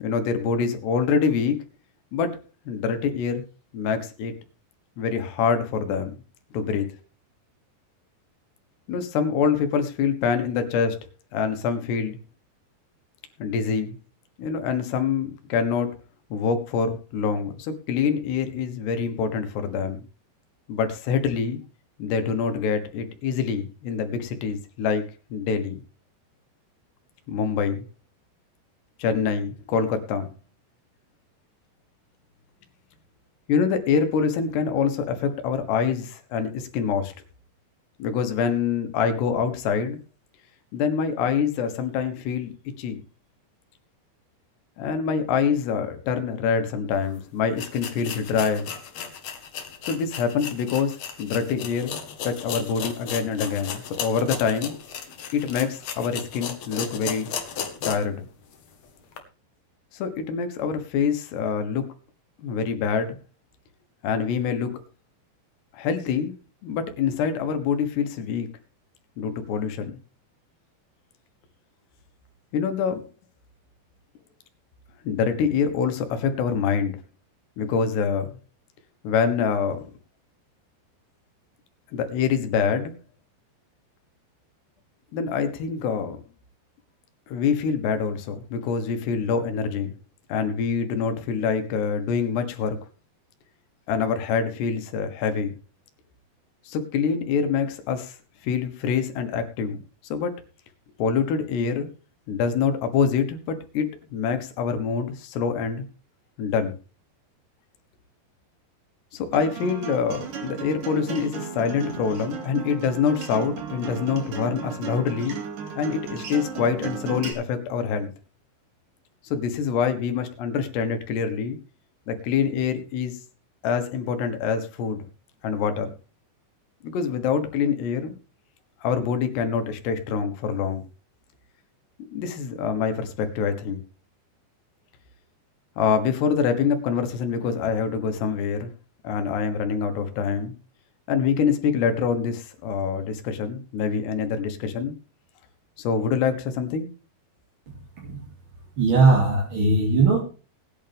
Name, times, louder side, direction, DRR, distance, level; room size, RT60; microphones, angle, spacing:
voice 1, 0.0-1.6 2.1-2.4 2.7-3.4 3.7-4.3 5.0-6.1 6.5-6.9 8.9-11.0 11.3-12.2 13.4-14.0 14.4-15.9 16.3-20.0 20.7-21.6 22.0-25.1 25.3-25.8 27.3-27.9 29.0-30.3 33.5-37.1 38.0-40.0 40.7-42.5 42.8-43.0 44.8-48.7 49.8-50.9 51.2-51.9 52.2-54.7 55.3-57.3 57.9-58.2 59.9-61.9 62.4-63.2 64.0-64.7 65.7-66.3 66.6-68.5 69.2-69.9 72.5-73.0 75.1-77.0 77.6-78.3 79.0-79.8 81.9-82.9 85.1-86.2 87.3-90.0 90.3-92.8 93.9-95.6 96.7-98.2 98.4-99.8 100.1-100.3 101.0-101.9 102.3-105.9 106.4-106.7 109.1-115.4 115.8-118.1 119.3-121.6 122.1-123.2 123.6-125.1 125.4-125.9 126.8-128.2 128.8-130.8 132.1-133.8 135.8-138.7 139.0-140.6 141.1-144.9 145.8-146.9, left 6 dB, 75° left, 7 dB, 3.5 m, -25 dB
sound 1, 47.0-47.1 47.5-58.2 58.5-58.6 59.1-59.2, left 6 dB, 55° left, 2.0 m, -35 dB
Acoustic guitar, 109.3-117.3, right 7 dB, 55° right, 3.6 m, -35 dB
voice 2, 148.8-150.2, right 3 dB, 35° right, -2 dB, 2.8 m, -19 dB
19.0 x 9.2 x 3.5 m, 0.34 s
omnidirectional pair, 4.9 m